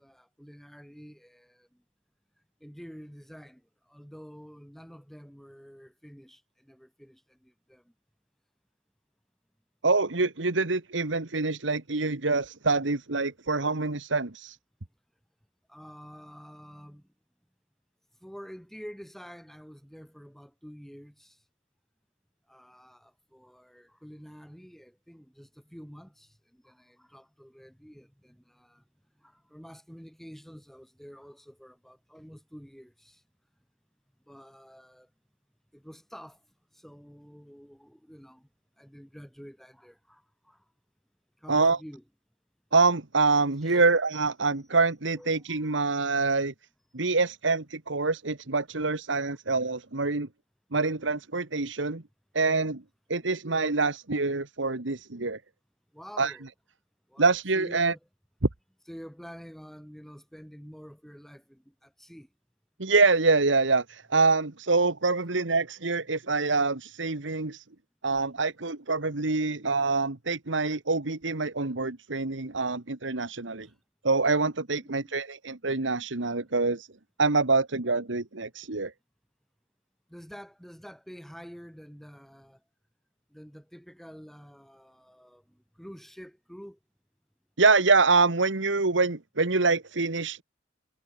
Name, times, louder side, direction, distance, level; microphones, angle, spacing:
voice 1, 0.0-1.8 2.6-7.9 15.7-17.1 18.2-21.5 22.5-28.9 29.1-33.2 34.3-35.1 35.7-38.5 38.8-40.7 41.4-42.0 43.6-43.8 45.2-45.9 49.3-49.4 55.9-56.5 57.1-58.0 58.9-62.3 73.6-73.8 74.8-75.2 80.1-82.6 83.3-86.8, equal, ahead, 6.1 m, -48 dB
voice 2, 9.8-14.6 41.5-41.8 42.7-46.5 46.9-50.3 50.7-52.0 52.3-52.8 53.1-55.4 56.2-56.3 57.2-57.9 62.8-67.6 68.0-73.7 74.0-76.9 77.2-78.9 87.6-90.4, right 3 dB, 75° right, 1.6 m, -25 dB
head